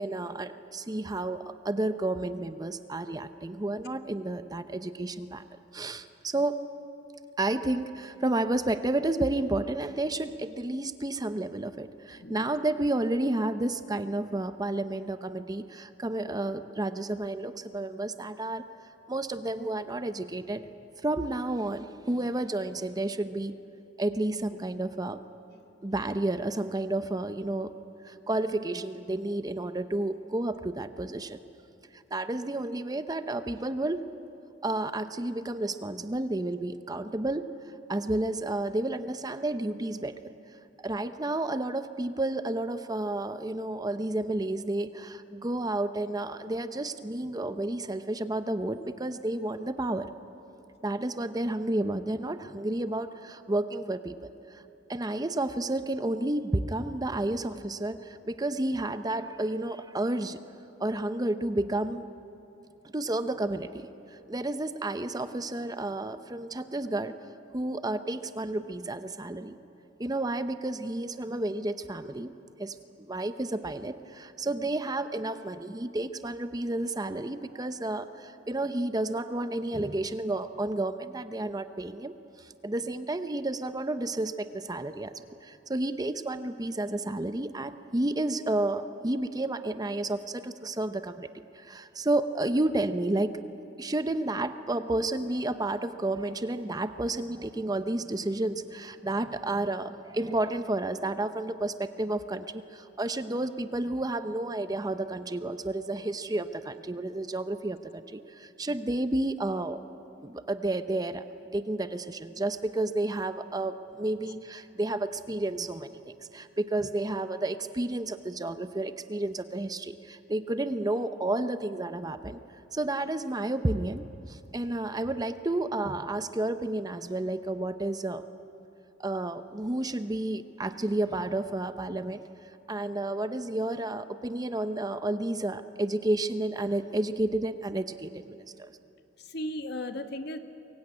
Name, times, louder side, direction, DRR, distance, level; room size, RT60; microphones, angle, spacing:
voice 1, 0.0-5.4 5.7-6.6 7.4-18.7 19.1-20.7 21.0-23.5 24.0-25.2 25.8-27.7 28.0-31.4 31.9-34.1 34.6-37.5 37.9-40.2 40.8-50.1 50.8-54.6 54.9-60.4 60.8-62.1 62.9-67.1 67.5-69.6 70.0-72.3 72.6-82.1 82.4-85.1 85.4-91.3 91.5-93.4 93.8-109.8 110.2-111.2 111.5-122.4 122.7-128.2 129.0-132.2 132.7-138.7, right 2 dB, 20° right, 10 dB, 0.7 m, -31 dB
voice 2, 12.2-12.5 139.2-140.4, left 1 dB, 60° left, 7 dB, 1.5 m, -36 dB
23.5 x 22.5 x 9.7 m, 2.8 s
head